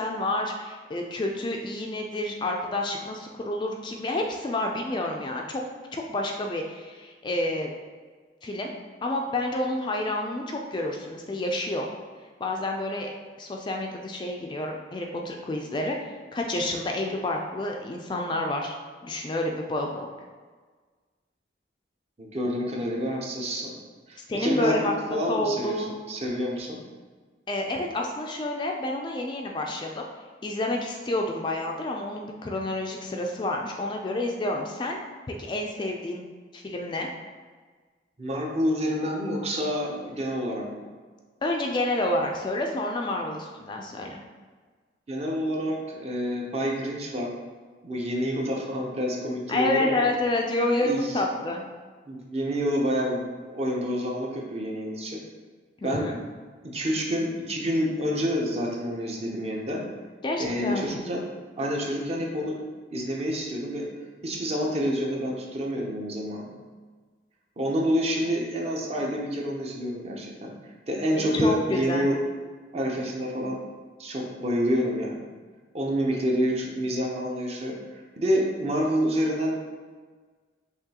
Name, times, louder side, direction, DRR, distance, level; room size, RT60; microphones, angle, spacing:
voice 1, 0.0-5.6 5.9-7.7 8.4-8.7 9.0-11.8 12.4-18.8 19.0-20.1 24.3-25.9 27.5-30.1 30.4-35.0 35.3-36.2 36.5-37.1 41.4-44.2 49.5-51.6 55.8-56.2 60.2-60.9 71.3-72.1, left 1 dB, 25° left, 1 dB, 0.3 m, -29 dB
voice 2, 22.2-23.7 24.1-26.8 38.2-40.7 45.1-47.3 47.8-50.0 50.8-51.2 52.1-55.2 55.8-56.1 56.7-59.9 60.4-61.2 61.6-62.6 62.9-63.9 64.2-66.5 67.6-70.5 70.9-72.2 72.7-73.6 74.0-75.2 75.7-79.5, equal, 35° right, -1 dB, 0.7 m, -28 dB
5.8 x 3.0 x 2.9 m, 1.5 s
head